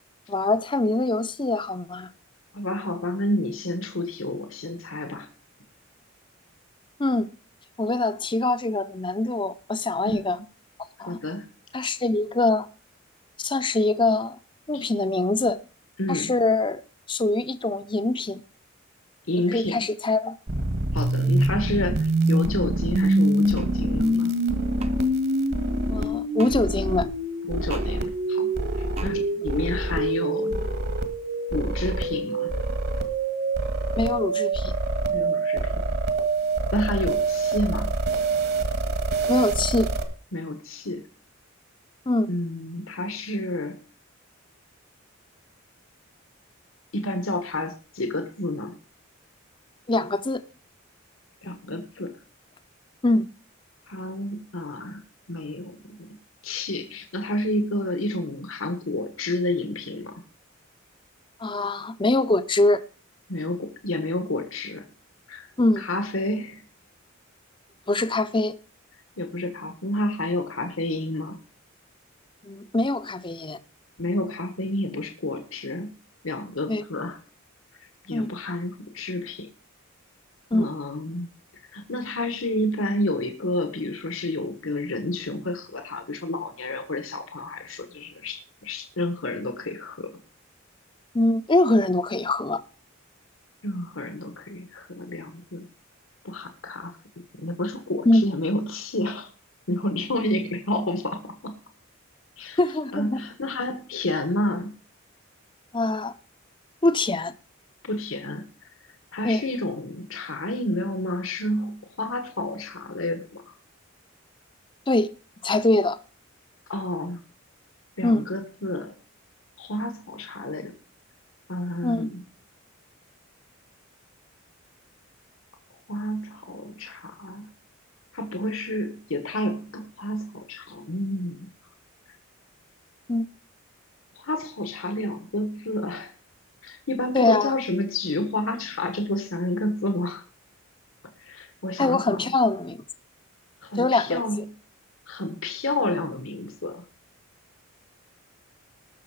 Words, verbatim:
玩儿猜谜的游戏好吗？好吧，好吧，那你先出题，我先猜吧。嗯，我为了提高这个难度，我想了一嗯，个，啊，好的。它是一个算是一个物品的名字，它嗯，是属于一种饮品，你可以开饮品。始猜了。好的，那它是有酒精还是无酒精的呢？呃，无酒精的，无酒精。好，那里面含有乳制品吗？没有乳制品，没有乳制品。那它有气吗？没有气。没有气。嗯，嗯，它是一般叫它几个字呢？两个字。两个字。嗯，它啊、没有气，那它是一个一种含果汁的饮品吗？啊，没有果汁。没有果，也没有果汁。嗯，咖啡不是咖啡。也不是咖啡，那它含有咖啡因吗？嗯，没有咖啡因。没有咖啡因，也不是果汁，两个对。字，也不嗯含乳制品。嗯。嗯，那它是一般有一个，比如说是有个人群会喝它，比如说老年人或者小朋友，还是说就是任何人都可以喝？嗯，任何人都可以喝。任何人都可以喝，两个不含咖啡，也不是果汁，也嗯，没有气啊，有这种饮料吗？嗯，那还甜吗？呃，不甜。不甜。它是对。一种茶饮料吗？是花草茶类的吗？对，猜对了。哦，两嗯个字，花草茶类的。嗯，嗯，花草茶，它不会是也它花草茶？嗯，嗯，花草茶两个字，一般不对呀。都叫什么菊花茶？这不三个字吗？我它有个很漂想想，亮的名字，只有很两个漂，字。很漂亮的名字。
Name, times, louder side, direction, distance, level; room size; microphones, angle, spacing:
voice 1, 0.3-2.1 7.0-7.3 7.8-10.4 11.0-11.2 11.7-12.7 13.4-14.4 14.7-15.6 16.1-16.8 17.1-18.4 19.5-20.4 21.2-21.3 25.9-27.1 33.9-34.7 39.3-39.9 42.1-42.3 49.9-50.4 53.0-53.3 61.4-62.8 65.6-65.8 67.9-68.5 72.4-73.6 76.7-76.8 78.1-78.3 80.5-80.7 91.1-92.6 98.1-98.3 102.6-103.2 105.7-106.1 106.8-107.3 109.2-109.4 114.9-115.1 115.4-116.0 118.0-118.2 121.8-122.1 133.1-133.3 137.1-137.5 141.8-142.8 143.8-144.2, left 2 dB, 25° left, 0.7 m, -23 dB
voice 2, 2.5-5.3 10.0-10.2 11.1-11.5 14.7-14.9 16.0-16.3 19.3-19.8 20.9-24.3 27.5-28.5 29.0-30.7 31.5-32.5 35.1-35.7 36.7-37.9 40.3-41.0 42.3-43.8 46.9-48.8 51.4-52.1 53.9-55.0 55.3-56.1 56.4-60.2 63.3-64.9 65.3-65.5 65.8-66.6 69.2-71.4 74.0-75.9 76.2-77.2 78.0-79.5 80.5-81.3 81.7-90.2 93.6-95.6 96.2-96.9 97.4-99.3 99.7-101.5 102.4-102.6 102.9-104.7 107.8-108.5 109.1-113.5 116.7-117.2 118.0-118.9 119.6-120.7 121.5-122.2 125.9-127.5 128.1-131.5 134.1-136.1 136.6-140.2 141.2-142.3 143.6-144.4 145.1-146.8, left 1 dB, 75° left, 1.4 m, -30 dB
sound 1, 20.5-40.0, right 2 dB, 50° right, 1.8 m, -25 dB
sound 2, 23.5-23.7 24.8-24.9 26.4-26.6 27.7-27.9 28.9-29.1, right 4 dB, 30° right, 0.8 m, -37 dB
19.5 x 6.6 x 4.9 m
head